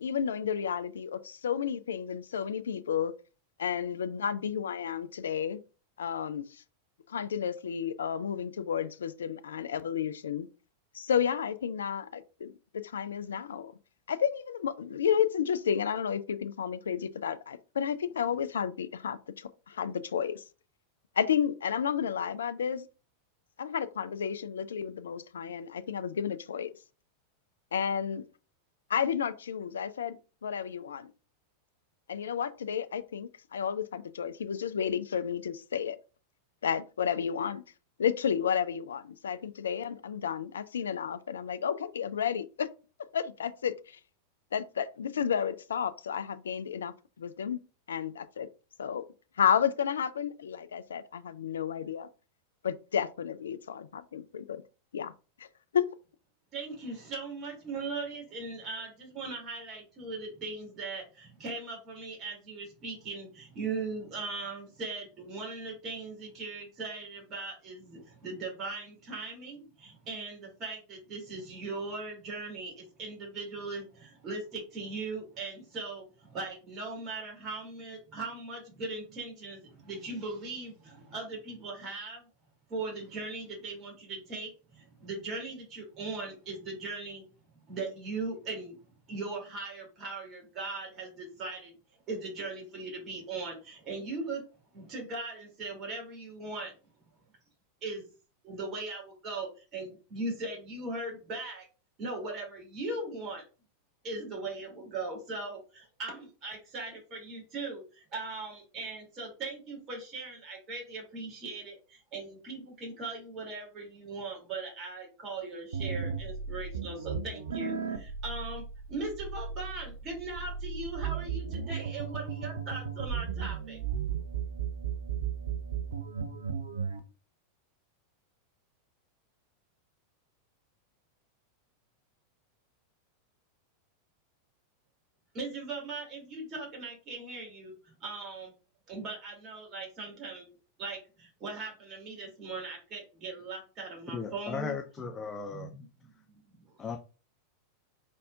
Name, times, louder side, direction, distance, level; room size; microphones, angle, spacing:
voice 1, 0.0-3.1 3.6-5.6 6.0-6.6 7.1-10.5 10.9-12.5 12.8-13.7 14.1-20.4 21.2-22.9 23.6-26.7 27.7-28.2 28.9-31.1 32.1-36.0 36.6-37.6 38.0-42.7 43.1-44.0 44.5-47.6 47.9-48.5 48.8-49.0 49.4-52.1 52.6-54.6 54.9-55.1 55.4-55.5 55.7-55.8, left 8 dB, 65° left, 0.4 m, -31 dB
voice 2, 56.5-82.3 82.7-87.2 87.7-88.8 89.1-91.7 92.1-94.4 94.7-96.7 97.8-98.0 98.4-101.7 102.0-103.4 104.0-118.6 118.9-123.8 135.3-137.7 138.0-138.5 138.9-140.5 140.8-145.1 145.5-145.9 146.3-146.7, right 3 dB, 30° right, 2.7 m, -39 dB
sound 1, 115.7-127.0, right 7 dB, 65° right, 0.6 m, -35 dB
voice 3, 144.1-145.7 146.8-147.0, left 6 dB, 20° left, 0.6 m, -36 dB
5.2 x 4.2 x 2.4 m
figure-of-eight pair, 90°, 0 cm